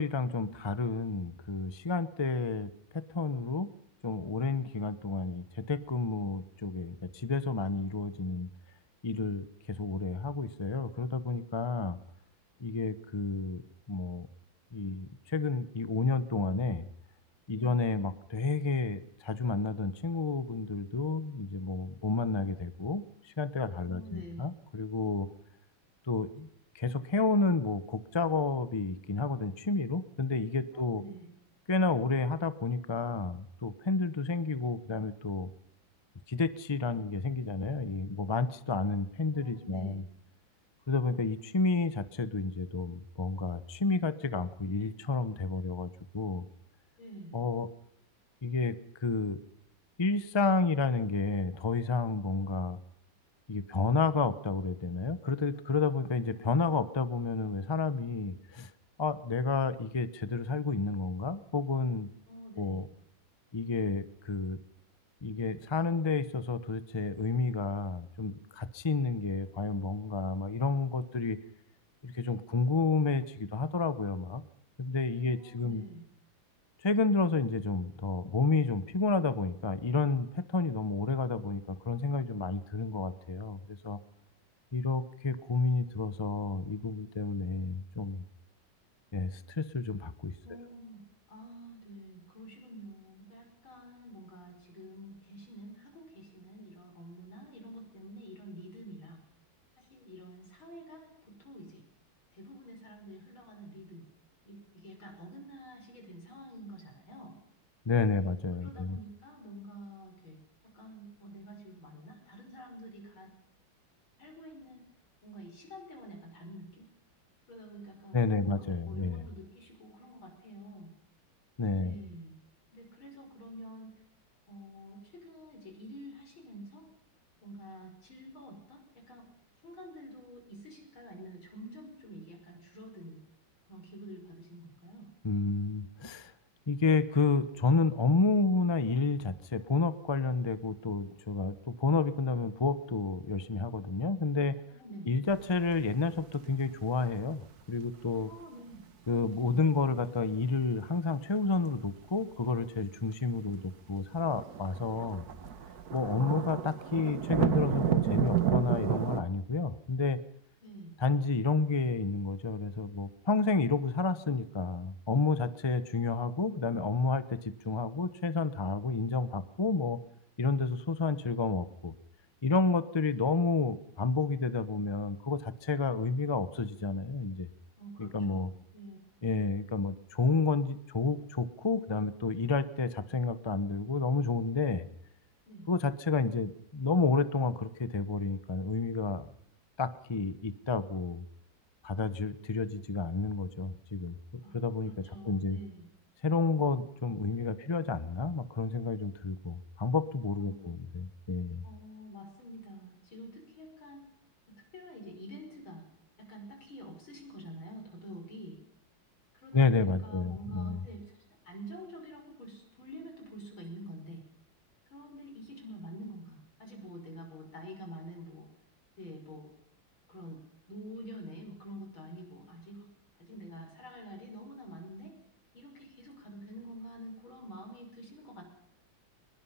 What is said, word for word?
이랑 좀 다른 그 시간대 패턴으로 좀 오랜 기간 동안 이 재택근무 쪽에, 그러니까 집에서 많이 이루어지는 일을 계속 오래 하고 있어요. 그러다 보니까 이게 그 뭐 이 최근 이 오 년 동안에 이전에 막 되게 자주 만나던 친구분들도 인제 뭐 못 만나게 되고 시간대가 어 네. 달라지니까. 그리고 또 계속 해 오는 뭐 곡 작업이 있긴 하거든요, 취미로. 근데 이게 어 또 네. 꽤나 오래 하다 보니까 또 팬들도 생기고, 그다음에 또 기대치라는 게 생기잖아요. 이 뭐 많지도 않은 어 팬들이지만. 네. 그러다 보니까 이 취미 자체도 인제 또 뭔가 취미 같지가 않고 일처럼 돼 버려 가지고 네. 어 이게 그 일상이라는 게 더 이상 뭔가 이게 변화가 없다고 그래야 되나요? 그러다 그러다 보니까 인제 변화가 없다 보면은 왜 사람이 '아 내가 이게 제대로 살고 있는 건가?' 혹은 어 네. 뭐 이게 그 이게 사는 데 있어서 도대체 의미가 좀 가치 있는 게 과연 뭔가 막 이런 것들이 이렇게 좀 궁금해지기도 하더라고요 막. 근데 이게 어 지금 네. 최근 들어서 인제 좀 더 몸이 좀 피곤하다 보니까, 이런 패턴이 너무 오래가다 보니까 그런 생각이 좀 많이 드는 것 같아요. 그래서 이렇게 고민이 들어서 이 부분 때문에 좀 예 스트레스를 좀 받고 있어요. 어. 아 네. 그러시군요. 약간 뭔가 지금 계시는 하고 계시는 이런 업무나 이런 것 때문에 이런 리듬이랑 사실 이런 사회가 보통 이제 대부분의 사람들이 흘러가는 리듬 이 이게 약간 어긋나시게 된 상황인 거잖아요. 네네. 맞아요. 그러다 네. 보니까 뭔가 이렇게 약간 '어 내가 지금 맞나?' 다른 사람들이 가 살고 있는 뭔가 이 시간대와는 약간 다른 느낌? 그러다 보니까 약간 네네. 어 맞아요. 네. 멀미감도 느끼시고 그런 것 같아요. 네. 네. 네 그래서 그러면 어 최근 이제 일하시면서 뭔가 즐거웠던 약간 순간들도 있으실까요? 아니면은 점점 좀 이게 약간 줄어드는 그런 기분을 받으시는 걸까요? 음. 이게 그 저는 업무나 일 자체 본업 관련되고, 또 제가 또 본업이 끝나면 부업도 열심히 하거든요. 근데 어 네. 일 자체를 옛날서부터 굉장히 좋아해요. 그리고 또 아 네. 그 모든 거를 갖다가 일을 항상 최우선으로 놓고 그거를 제일 중심으로 놓고 살아와서 뭐 업무가 딱히 최근 들어서 뭐 재미없거나 이런 건 아니고요. 근데 네. 단지 이런 게 있는 거죠. 그래서 뭐 평생 이러고 살았으니까 업무 자체 중요하고, 그다음에 업무할 때 집중하고 최선 다하고 인정받고 뭐 이런 데서 소소한 즐거움 얻고, 이런 것들이 너무 반복이 되다 보면 그거 자체가 의미가 없어지잖아요 인제. 어 그러니까 그렇죠. 뭐 네. 예 그러니까 뭐 좋은 건지 좋 좋고, 그다음에 또 일할 때 잡생각도 안 들고 너무 좋은데, 네. 그거 자체가 인제 너무 오랫동안 그렇게 돼 버리니까는 의미가 딱히 있다고 받아줄 들여지지가 않는 거죠 지금. 그 그러다 아 보니까 자꾸 그렇죠. 인제 네. '새로운 거 좀 의미가 필요하지 않나?' 막 그런 생각이 좀 들고 방법도 모르겠고 어. 인제. 예. 어 맞습니다. 지금 특히 약간 특별한 이제 이벤트가 약간 딱히 없으신 거잖아요 더더욱이. 그러다 네네. 보니까 맞아요. 뭔가 네. 네 사실 안정적이라고 볼 수 보려면 또 볼 수가 있는 건데 그런데 '이게 정말 맞는 건가?' 아직 뭐 내가 뭐 나이가 많은 뭐 네 뭐 그런 노년의 뭐 그런 것도 아니고 아직 아직 내가 살아갈 날이 너무나 많은데 '이렇게 계속 가도 되는 건가?' 하는 고런 마음이 드시는 것 같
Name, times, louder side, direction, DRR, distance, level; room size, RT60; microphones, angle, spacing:
voice 1, 0.0-3.7 4.0-8.5 9.0-12.0 12.6-13.6 13.9-14.3 14.7-16.9 17.5-25.3 26.1-26.5 26.7-31.0 31.7-35.5 36.3-40.0 40.9-46.5 47.3-47.7 48.4-49.4 50.0-52.8 53.5-58.7 59.0-62.1 62.6-62.9 63.5-64.6 65.2-71.4 72.0-74.4 74.8-75.8 76.8-84.0 84.7-88.2 89.1-90.3 107.9-109.0 118.1-119.3 121.6-121.9 135.2-136.3 136.7-144.6 145.1-148.3 149.1-155.2 155.9-160.2 161.0-170.0 170.4-171.9 172.4-177.5 178.0-178.5 179.2-184.9 185.7-189.3 189.8-191.2 191.8-194.2 194.5-195.6 196.2-201.7 209.5-210.9, left 4 dB, 40° left, 13 dB, 0.4 m, -30 dB
voice 2, 23.8-24.5 30.7-31.3 39.3-40.0 47.0-47.4 62.3-62.8 75.2-76.0 90.4-91.0 91.3-99.2 99.8-101.8 102.3-104.0 104.4-107.3 108.0-110.4 110.6-113.3 114.2-114.8 115.2-116.9 117.5-120.9 121.8-122.3 122.7-124.0 124.5-126.9 127.4-129.3 129.6-133.2 133.7-135.1 144.7-145.1 148.1-148.9 160.6-160.9 177.8-179.0 185.5-185.7 194.4-194.6 194.9-195.8 200.4-200.7 201.6-204.0 204.7-205.8 206.2-208.6 209.3-214.2 214.9-218.5 219.0-219.5 220.1-220.4 220.7-222.9 223.2-225.1 225.5-228.4, right 1 dB, 85° left, 3 dB, 6.6 m, -47 dB
sound 1, 145.3-145.9 146.2-146.5 146.9-147.1 148.7-148.8 149.1-149.5 151.5-151.6 151.9-152.0 152.3-152.4 152.6-152.7 154.2-159.2, right 9 dB, 55° right, 1.5 m, -31 dB
23.5 x 21.0 x 5.7 m, 0.71 s
omnidirectional pair, 2.2 m